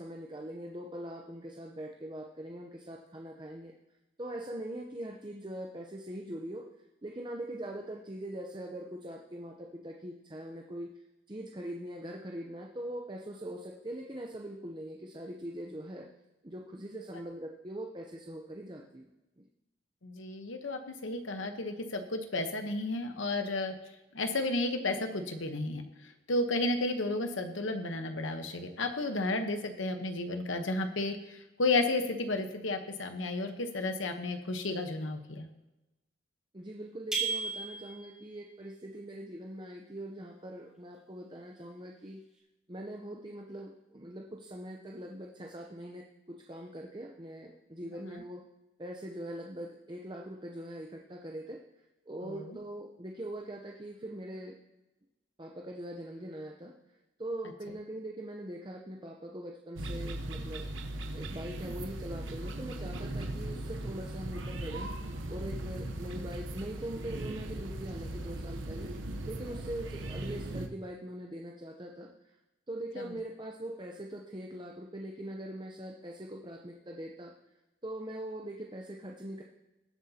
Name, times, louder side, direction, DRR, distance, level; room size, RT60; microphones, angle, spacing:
voice 1, 0.0-3.7 4.2-6.7 7.0-10.9 11.3-16.1 16.4-19.1 19.4-19.5 36.5-42.2 42.7-48.4 48.8-51.6 52.1-54.6 55.4-56.7 57.2-60.7 61.1-64.9 65.3-68.9 69.2-72.3 72.7-77.3 77.8-79.4, right 1 dB, 25° right, 1 dB, 0.7 m, -42 dB
voice 2, 20.0-23.7 24.1-25.8 26.3-35.5 48.1-48.2 52.2-52.6, left 2 dB, 85° left, 6 dB, 1.1 m, -32 dB
sound 1, 37.1-38.2, right 4 dB, 5° right, 2.4 m, -33 dB
sound 2, 59.8-70.7, right 1 dB, 80° right, 0.9 m, -38 dB
20.0 x 7.9 x 2.8 m, 1.0 s
head